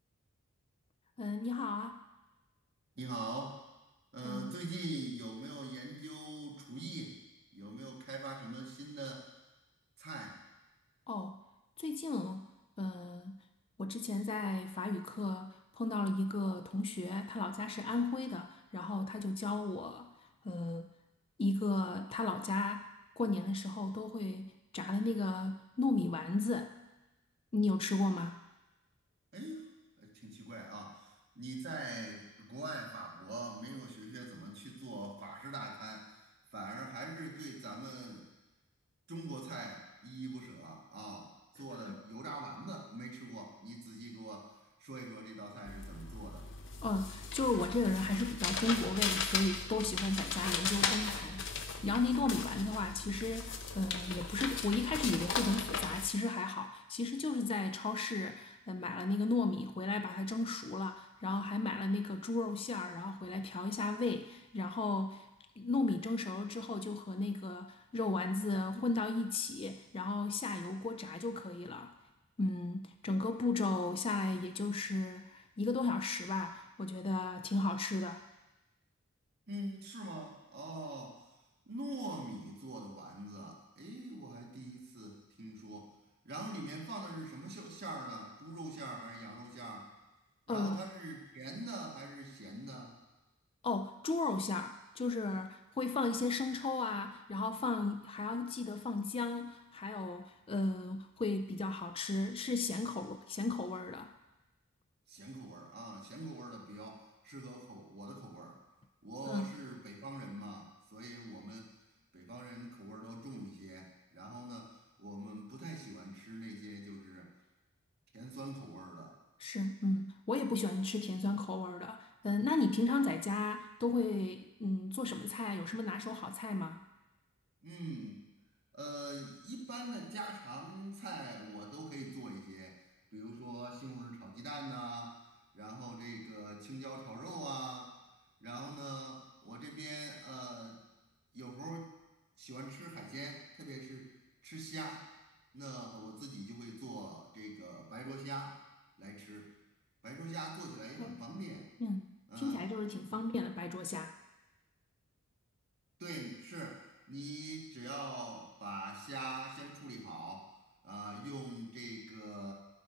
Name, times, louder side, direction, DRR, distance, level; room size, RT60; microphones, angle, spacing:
voice 1, 1.2-2.0 4.2-4.5 11.1-11.4 11.8-12.5 12.8-13.4 13.8-20.1 20.4-20.9 21.4-22.9 23.2-26.8 27.5-28.4 41.9-42.0 46.8-65.3 65.6-71.9 72.4-78.2 90.5-90.9 93.6-104.1 109.3-109.6 119.4-126.8 151.0-151.2 151.8-154.1, left 3 dB, 25° left, 9 dB, 0.3 m, -35 dB
voice 2, 3.0-3.6 4.1-7.2 7.5-9.3 10.0-10.4 29.3-29.7 30.0-38.3 39.1-44.5 44.8-46.5 79.5-81.2 81.7-85.9 86.2-89.9 90.5-93.0 105.1-107.0 107.2-108.6 109.0-111.7 112.1-117.3 118.1-119.2 127.6-128.2 128.7-132.8 133.1-135.2 135.5-138.0 138.4-140.8 141.3-142.0 142.4-144.1 144.4-145.1 145.5-148.6 149.0-149.5 150.0-151.7 152.3-152.6 153.1-153.3 156.0-160.5 160.8-162.5, right 2 dB, 50° right, -1 dB, 1.8 m, -44 dB
sound 1, 45.7-56.1, left 5 dB, 60° left, 0.8 m, -37 dB
10.5 x 7.7 x 5.1 m, 1.0 s
head